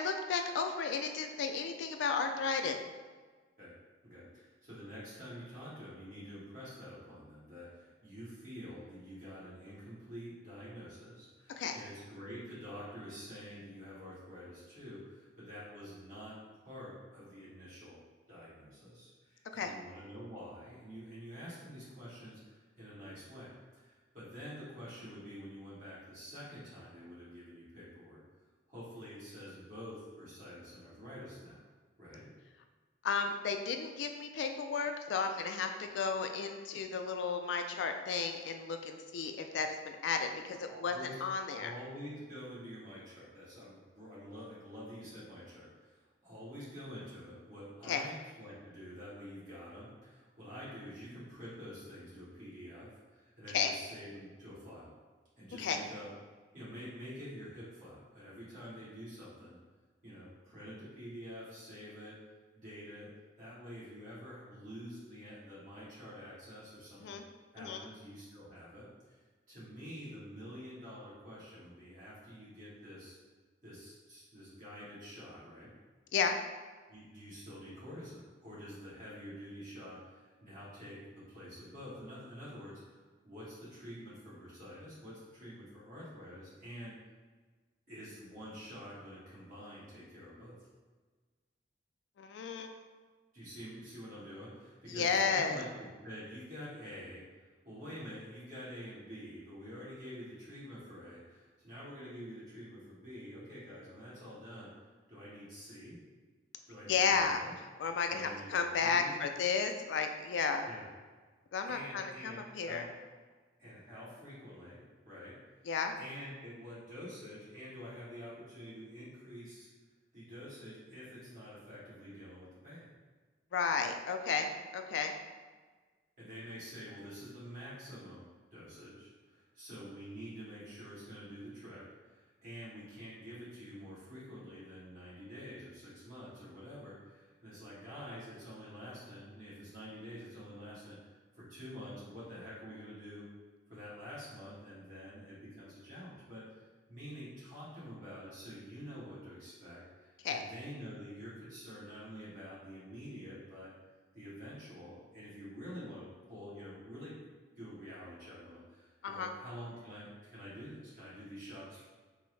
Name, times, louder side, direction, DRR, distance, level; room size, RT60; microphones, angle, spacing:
voice 1, 0.0-2.8 11.6-11.8 19.5-19.7 33.0-41.7 47.9-48.0 53.5-53.7 55.6-55.8 67.0-67.2 67.6-67.8 76.1-76.4 92.2-92.8 94.9-95.6 106.9-110.7 111.5-112.9 115.6-115.9 123.5-125.1 150.2-150.4 159.0-159.3, left 5 dB, 90° left, 6 dB, 0.3 m, -33 dB
voice 2, 4.0-16.4 16.6-18.0 18.3-28.2 28.7-31.6 32.0-32.3 40.7-41.1 41.6-54.9 55.4-56.1 56.5-59.6 60.0-62.1 62.5-63.1 63.4-67.2 67.5-69.2 69.5-73.2 73.6-75.7 76.9-86.9 87.9-90.5 93.3-97.2 97.6-104.7 105.1-106.0 106.7-107.5 108.1-109.2 110.7-110.8 111.6-112.9 113.6-115.4 115.9-119.7 120.1-122.8 126.2-128.2 128.5-143.2 143.7-146.6 146.9-153.7 154.1-157.2 157.6-161.8, equal, 45° right, -10 dB, 1.3 m, -48 dB
3.4 x 2.0 x 3.1 m, 1.4 s
head